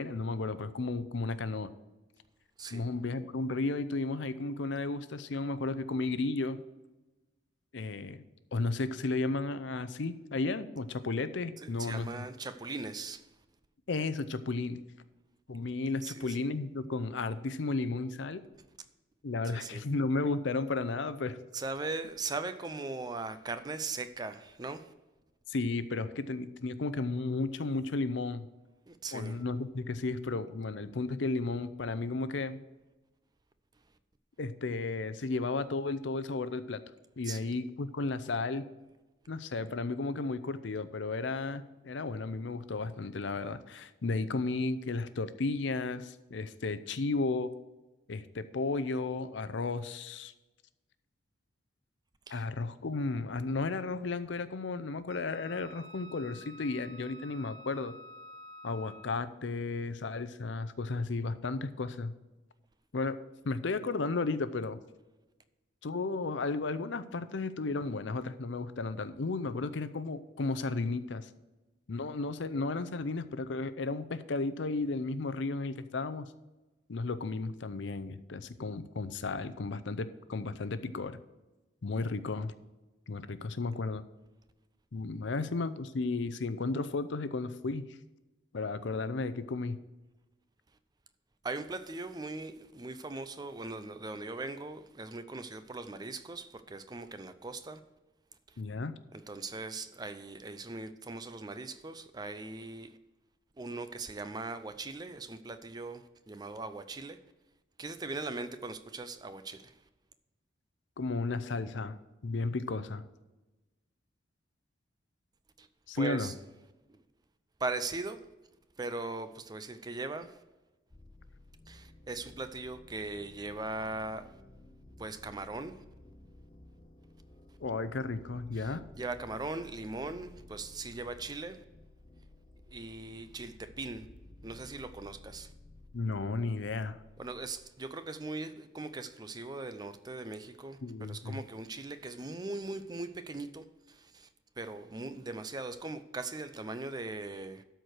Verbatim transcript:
no me acuerdo, pero es como, un- como una canoa. Hicimos Sí. un viaje por un río y tuvimos ahí como que una degustación. Me acuerdo que comí grillo, eh, o no sé si lo llaman así allá, o chapulete, Se, se no, no sé. llaman chapulines. Eso, chapulines. Comí los Sí, sí. chapulines con hartísimo limón y sal. La verdad Sí, es que sí. no me gustaron para nada, pero Sabe, sabe como a carne seca, ¿no? sí, pero es que ten- tenía como que mucho, mucho limón. Sí. O no sé si es que sí es, pero bueno, el punto es que el limón para mí como que este, se llevaba todo el, todo el sabor del plato. Y de Sí. ahí, pues con la sal, no sé, para mí como que muy curtido, pero era, era bueno, a mí me gustó bastante, la verdad. De ahí comí que las tortillas, este, chivo, este, pollo, arroz, arroz con, ah, no era arroz blanco, era como, no me acuerdo, era, era arroz con colorcito y ya, ya ahorita ni me acuerdo. Aguacate, salsas, cosas así, bastantes cosas. Bueno, me estoy acordando ahorita, pero tuvo algo, algunas partes estuvieron buenas, otras no me gustaron tanto. Uy, me acuerdo que era como, como sardinitas. No, no sé, no eran sardinas, pero creo que era un pescadito ahí del mismo río en el que estábamos. Nos lo comimos también, este, así con, con sal, con bastante, con bastante picor. Muy rico, muy rico, sí me acuerdo. Mm, Voy a ver si, me- si, si encuentro fotos de cuando fui, para acordarme de qué comí. Hay un platillo muy, muy famoso, bueno, de donde yo vengo, es muy conocido por los mariscos, porque es como que en la costa. ¿Ya? Entonces, ahí, ahí son muy famosos los mariscos. Hay uno que se llama aguachile, es un platillo llamado aguachile. ¿Qué se te viene a la mente cuando escuchas aguachile? Como una salsa bien picosa. ¿Sí o Pues no? parecido, pero pues te voy a decir que lleva. Es un platillo que lleva pues camarón, Ay, qué rico, ¿ya? lleva camarón, limón, pues sí lleva chile y chiltepín. No sé si lo conozcas. No, ni idea. Bueno, es, yo creo que es muy como que exclusivo del norte de México, Sí, pero es como que un chile que es muy, muy, muy pequeñito, pero mu- demasiado. Es como casi del tamaño de,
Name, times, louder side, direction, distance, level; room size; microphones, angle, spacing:
voice 1, 0.0-1.7 2.7-6.6 7.7-8.2 8.5-12.1 13.9-14.8 15.5-18.4 19.2-21.4 25.5-28.5 29.1-32.6 34.4-36.8 37.2-38.7 39.3-47.5 48.1-50.3 52.3-58.0 58.6-62.1 62.9-63.2 63.4-64.8 65.8-71.3 71.9-76.3 76.9-81.2 81.8-82.5 83.1-84.0 84.9-88.0 88.5-89.8 98.6-98.9 111.0-112.0 112.2-113.1 115.9-116.3 127.6-128.9 135.9-137.0 140.8-141.4, left 3 dB, 70° left, 0.6 m, -34 dB
voice 2, 11.6-13.3 16.0-16.4 19.4-19.8 21.5-24.9 28.9-29.4 37.2-37.6 52.3-52.4 91.4-97.8 98.5-98.6 99.1-103.0 103.6-107.2 107.8-109.8 115.6-115.7 116.0-116.3 116.9-117.0 117.6-118.2 118.8-120.4 121.7-124.3 125.0-125.8 128.5-131.6 132.7-134.1 134.4-135.5 137.2-144.3 144.6-147.6, right 3 dB, 20° right, 0.4 m, -40 dB
Wind instrument woodwind instrument, 55.1-59.3, left 1 dB, 85° right, 0.8 m, -50 dB
sound 1, 120.9-137.6, left 2 dB, 25° left, 0.6 m, -55 dB
12.5 x 4.6 x 6.4 m
head